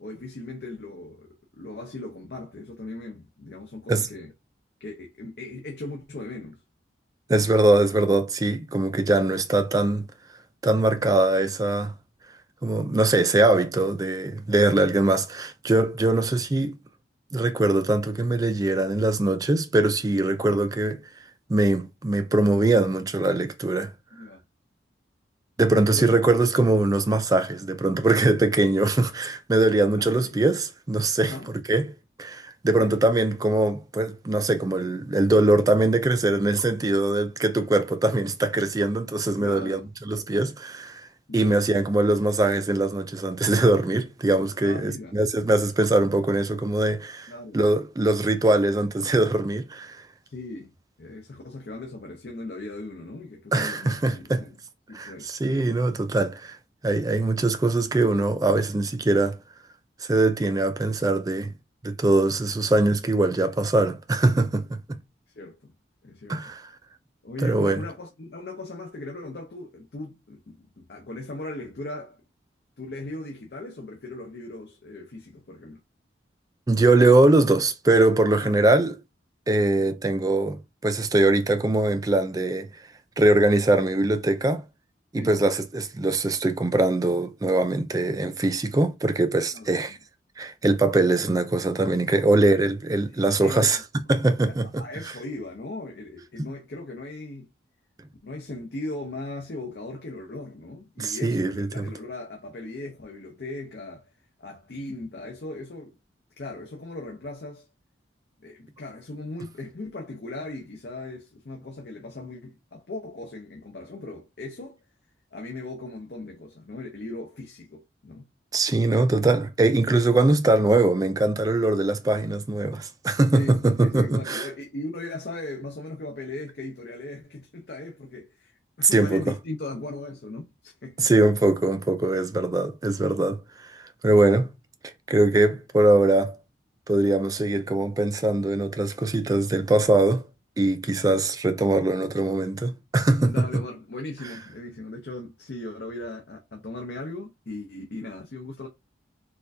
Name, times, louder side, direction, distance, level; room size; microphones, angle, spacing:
voice 1, 0.0-4.3 4.8-6.6 20.4-20.5 24.1-24.4 25.7-26.2 30.0-30.4 31.2-31.5 32.8-33.0 39.4-39.9 41.3-41.6 44.6-45.2 47.3-47.6 50.3-50.7 51.0-54.6 54.9-55.3 64.5-64.6 65.4-65.7 66.0-66.4 67.2-72.2 72.8-75.8 78.4-78.7 79.8-79.9 85.1-85.3 89.5-90.0 93.4-93.8 94.5-97.5 98.2-104.1 104.4-105.9 106.4-107.7 108.4-114.8 115.3-118.3 123.3-128.5 128.8-131.1 143.2-148.7, left 2 dB, 60° left, 0.6 m, -38 dB
voice 2, 7.3-10.1 10.6-11.9 12.6-16.7 17.3-21.0 21.5-23.9 25.6-31.3 31.7-31.9 32.2-39.8 40.1-41.1 41.3-50.0 53.5-54.5 54.9-56.6 56.8-59.4 60.0-61.5 61.8-64.8 66.3-66.7 67.4-67.8 76.7-79.0 79.5-82.7 83.2-84.6 85.1-90.0 90.4-93.8 94.1-95.1 101.0-101.9 118.5-124.5 128.8-129.2 131.0-134.5 135.1-136.4 136.9-140.2 140.6-143.5, right 2 dB, 20° right, 0.3 m, -22 dB
4.2 x 2.4 x 2.6 m
head